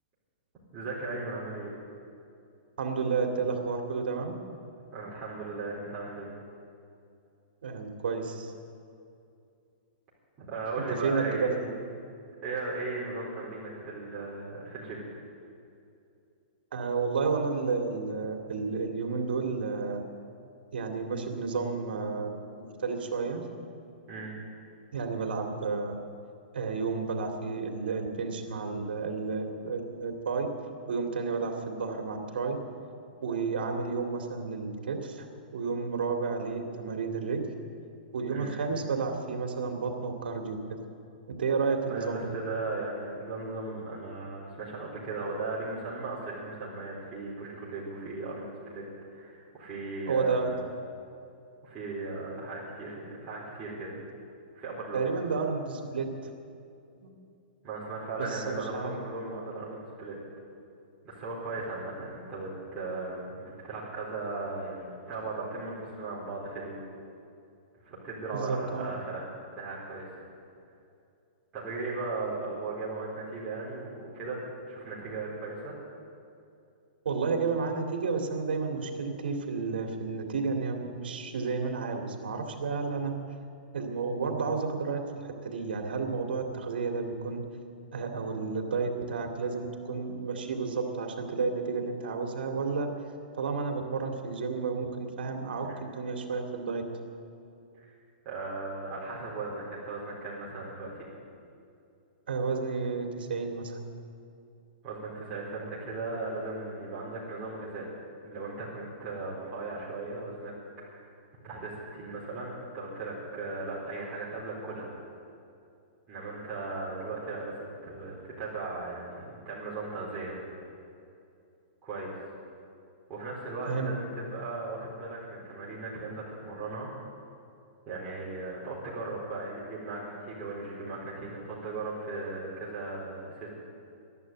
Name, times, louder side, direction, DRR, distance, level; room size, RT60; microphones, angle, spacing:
voice 1, 0.7-1.7 4.9-6.3 10.5-11.5 12.4-15.1 24.1-24.3 38.3-38.6 41.9-50.6 51.6-54.0 54.5-55.1 57.6-60.1 61.0-66.8 67.8-70.2 71.5-75.8 95.7-95.8 97.7-97.9 98.2-101.1 104.8-107.9 108.2-110.5 110.9-111.1 111.4-114.9 116.1-120.4 121.8-122.2 123.1-126.9 127.9-133.5, right 3 dB, 25° right, -8 dB, 4.4 m, -37 dB
voice 2, 2.8-4.3 7.6-8.5 10.7-11.8 16.7-20.0 20.7-23.4 24.9-25.9 26.5-30.5 30.9-32.6 33.2-35.3 35.5-37.4 38.1-40.6 41.3-42.3 50.1-50.5 54.9-56.1 57.0-57.1 58.2-59.0 68.3-68.9 77.0-83.1 83.7-87.4 87.9-92.9 93.3-96.8 102.3-103.8 123.7-123.9, right 4 dB, 80° right, 3 dB, 2.4 m, -31 dB
12.5 x 11.0 x 9.0 m, 2.5 s
hypercardioid pair, 150°, 5 cm